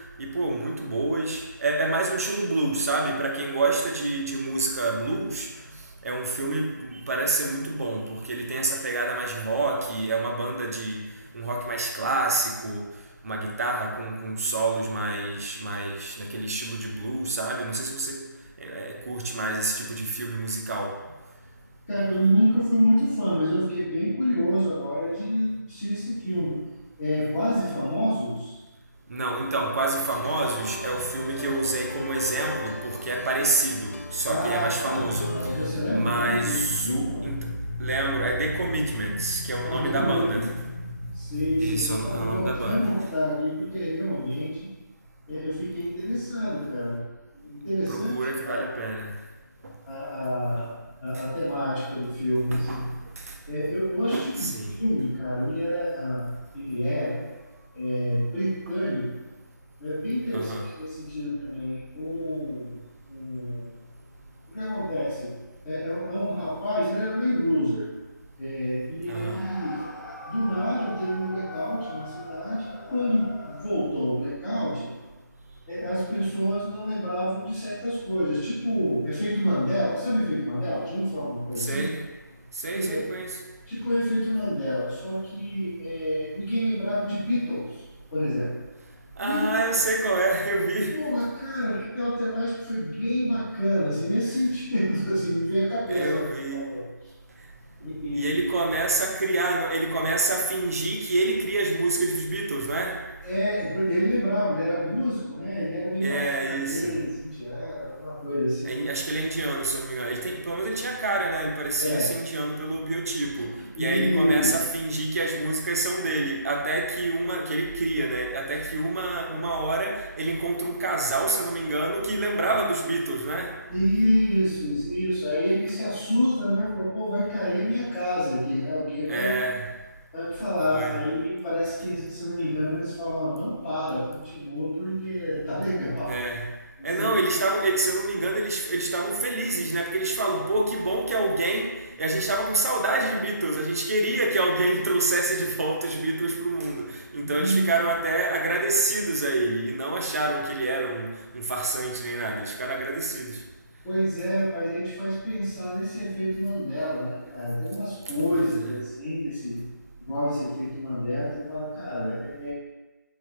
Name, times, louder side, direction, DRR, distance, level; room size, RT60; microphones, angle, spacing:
voice 1, 0.2-5.5 6.0-11.0 11.3-12.9 13.2-18.2 18.6-20.9 29.1-35.3 35.9-37.5 37.8-40.5 41.6-42.9 47.9-49.1 50.6-50.7 52.5-52.8 54.1-54.8 60.3-60.7 69.1-69.4 81.6-82.0 82.6-83.4 89.2-91.0 95.9-96.7 98.1-103.0 106.0-106.9 108.6-123.5 129.1-129.7 130.7-131.1 136.1-136.5 136.8-141.7 142.0-153.4 158.3-158.7, right 2 dB, 45° right, 1 dB, 0.4 m, -27 dB
voice 2, 21.9-26.5 27.0-28.6 34.3-35.0 35.3-36.6 36.8-37.3 39.6-40.5 41.1-44.7 45.3-47.0 47.3-48.1 48.4-48.7 49.9-50.7 51.0-52.9 53.5-56.3 56.5-57.2 57.7-59.0 59.8-62.7 63.1-63.6 64.5-65.3 65.6-67.9 68.4-69.8 70.2-74.8 75.7-81.8 82.7-83.0 83.7-87.8 88.1-88.5 89.2-89.5 90.9-96.2 96.5-96.8 97.8-98.4 103.2-108.8 111.8-112.1 113.6-114.5 123.7-129.4 130.1-136.1 136.8-137.1 147.2-147.7 153.8-159.6 160.1-162.5, equal, 20° left, -16 dB, 0.8 m, -27 dB
Plucked string instrument, 29.9-35.7, left 2 dB, 50° left, 0.3 m, -37 dB
sound 1, 35.0-42.7, left 2 dB, 15° right, 0.8 m, -34 dB
sound 2, 69.0-73.9, left 1 dB, 75° left, 0.8 m, -42 dB
3.2 x 2.2 x 2.4 m, 1.2 s
figure-of-eight pair, 165°, 11 cm